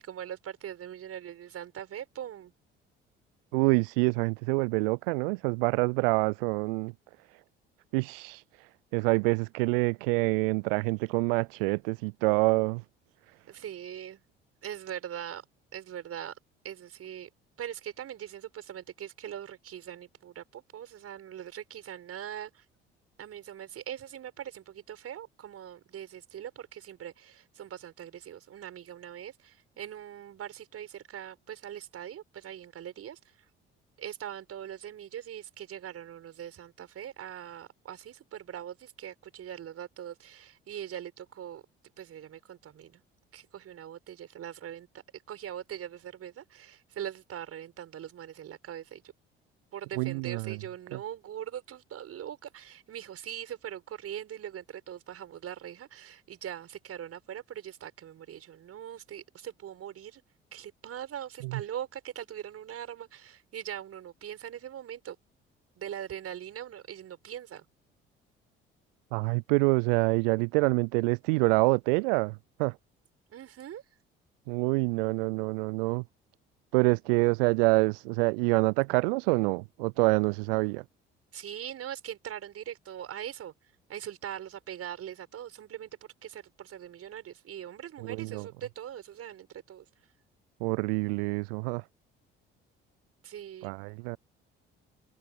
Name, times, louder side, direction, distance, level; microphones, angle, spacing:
voice 1, 0.0-2.5 13.5-14.2 14.6-15.4 15.7-16.4 16.6-17.3 17.6-22.6 23.2-33.5 34.0-41.6 42.0-43.0 43.3-49.0 49.7-60.2 60.5-65.2 65.7-67.6 73.3-73.8 81.3-83.5 83.9-85.9 86.2-89.8 93.2-93.7, right 10 dB, 55° right, 6.6 m, -41 dB
voice 2, 3.5-6.9 7.3-7.4 7.9-12.8 50.0-50.6 50.9-51.0 61.4-61.6 69.1-72.8 74.5-76.0 76.7-80.8 88.0-88.5 90.6-91.8 93.6-94.2, right 29 dB, 75° right, 0.5 m, -26 dB
hypercardioid pair, 55°, 29 cm